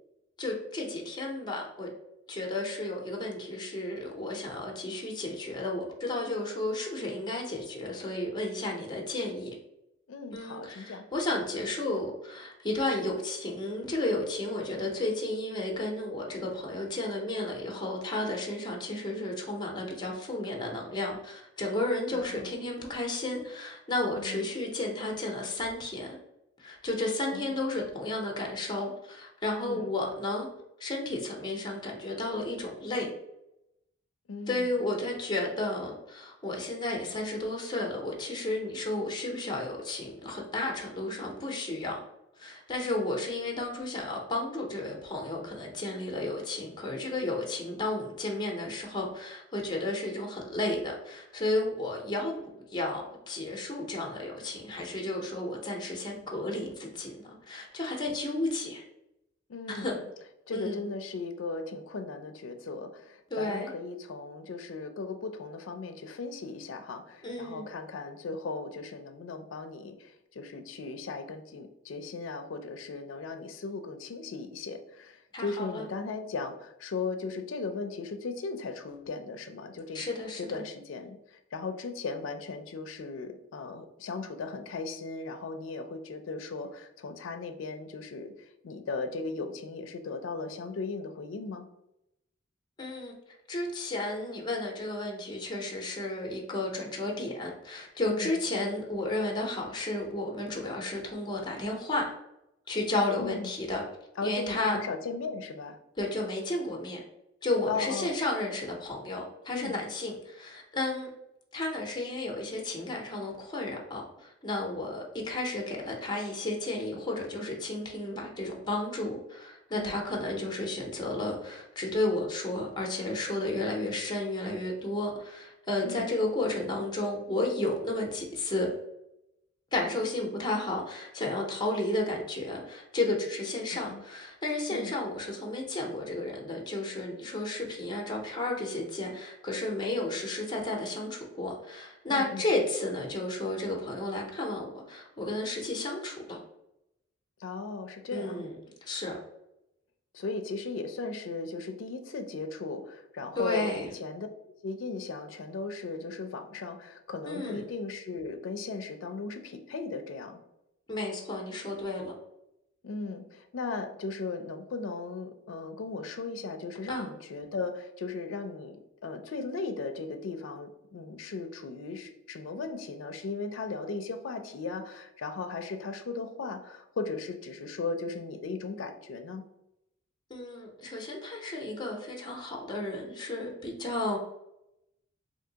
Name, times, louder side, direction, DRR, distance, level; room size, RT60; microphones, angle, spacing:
voice 1, 0.4-1.9 2.3-9.5 10.3-26.1 26.6-30.5 30.8-33.1 34.5-42.0 42.4-52.4 52.7-58.8 59.7-60.0 60.5-60.8 63.3-63.7 67.2-67.7 75.3-75.8 79.9-80.6 92.8-93.1 93.5-102.1 102.7-103.8 104.2-104.8 106.0-107.0 107.4-111.1 111.5-128.7 129.7-146.4 148.1-148.6 148.9-149.2 153.4-153.9 157.3-157.6 160.9-162.1 166.9-167.1 180.3-184.2, left 2 dB, 25° left, 0 dB, 0.6 m, -33 dB
voice 2, 10.1-11.0 22.1-22.5 24.2-24.4 27.3-27.4 29.6-29.9 34.3-34.7 59.5-60.0 60.5-80.0 80.4-88.3 88.6-91.7 98.1-98.4 103.2-103.5 104.2-105.8 107.7-108.2 109.5-109.8 119.7-120.0 125.8-126.1 133.7-134.0 134.7-134.9 142.1-142.5 147.4-148.4 150.1-154.3 154.6-160.4 162.8-179.4, left 4 dB, 80° left, 8 dB, 0.4 m, -37 dB
3.5 x 2.6 x 2.8 m, 0.83 s
head